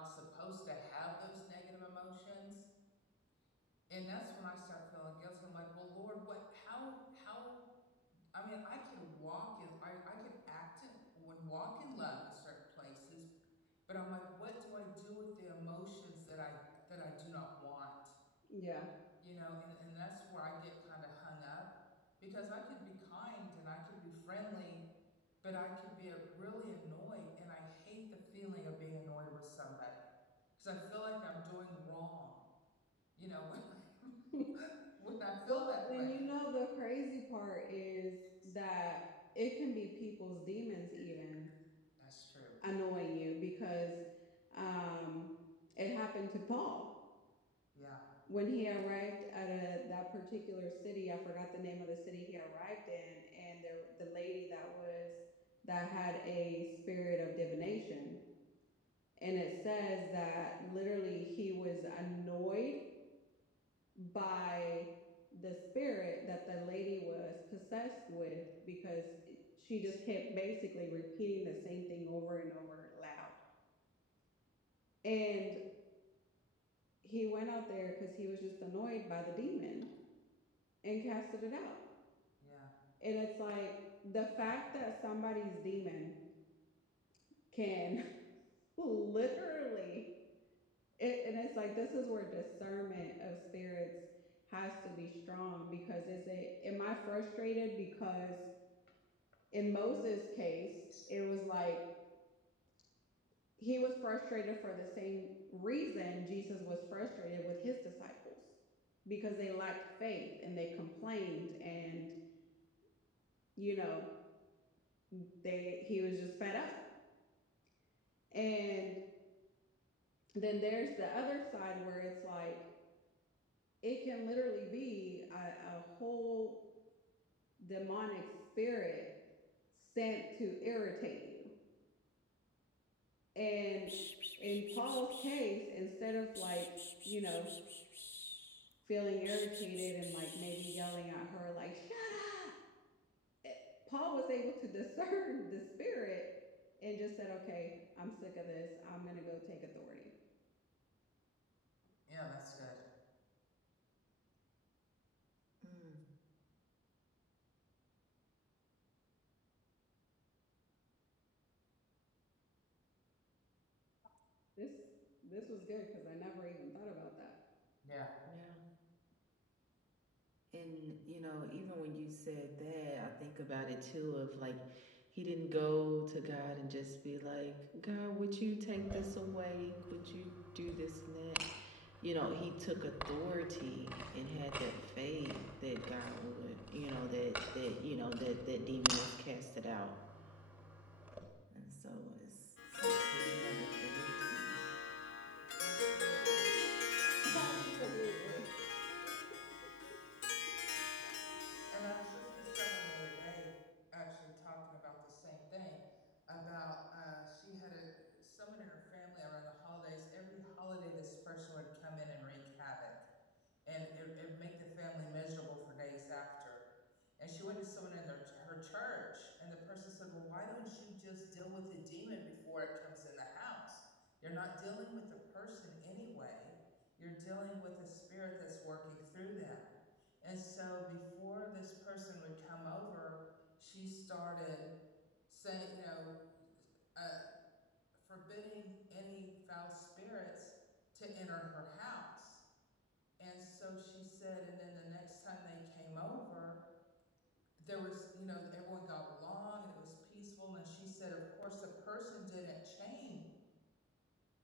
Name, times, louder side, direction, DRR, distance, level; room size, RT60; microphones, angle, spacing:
voice 1, 0.0-2.6 3.9-7.6 8.3-13.2 13.9-16.6 16.9-18.1 19.2-21.7 22.2-24.8 25.4-30.1 30.6-32.4 33.2-34.1 34.5-34.7 35.0-36.2 38.4-38.5 41.4-41.5 42.0-42.6 47.7-48.1 69.8-70.0 82.4-82.7 100.9-101.1 152.1-152.8 167.8-168.1 201.7-203.5 203.9-205.8 206.3-212.9 213.7-216.6 217.2-223.8 224.2-226.5 227.0-229.6 230.2-233.2 233.6-234.7 235.3-236.1 236.4-236.7 236.9-237.3 238.1-240.5 240.9-242.4 243.2-246.5 247.6-253.2, left 1 dB, 60° left, 0 dB, 7.7 m, -50 dB
voice 2, 18.5-18.9 34.3-34.5 35.5-38.2 38.4-39.0 39.4-41.5 42.6-44.0 44.5-45.3 45.8-46.9 48.3-55.1 55.6-58.2 59.2-62.8 64.0-64.9 65.3-73.3 75.0-75.6 77.0-79.9 80.8-81.8 83.0-83.8 84.0-86.1 87.5-88.2 88.8-90.1 91.0-93.9 94.5-98.4 99.5-100.8 101.1-101.8 103.6-108.3 109.1-112.1 113.6-114.1 115.1-116.8 118.3-119.0 120.3-122.6 123.8-126.5 127.6-129.1 130.0-131.5 133.4-134.0 134.4-136.7 137.1-137.5 138.9-142.6 143.4-143.6 143.9-146.3 146.8-150.0 164.6-164.7 165.2-167.4 195.6-196.5 197.2-198.5 199.0-200.0 200.5-200.8, left 1 dB, 45° left, 2 dB, 2.3 m, -42 dB
sound 1, 133.5-133.6 133.9-135.5 136.1-138.7 139.2-141.0, left 3 dB, 10° left, 0.8 m, -49 dB
voice 3, 155.6-156.0 168.3-168.6 170.5-189.9 191.5-192.3 192.8-194.6 197.3-197.8 198.1-198.3, right 1 dB, 35° right, 4 dB, 2.2 m, -44 dB
sound 2, 178.7-191.2, right 1 dB, 10° right, 3.7 m, -48 dB
Harp, 192.6-203.5, left 6 dB, 85° left, 0.9 m, -41 dB
22.0 x 14.5 x 9.5 m, 1.2 s
head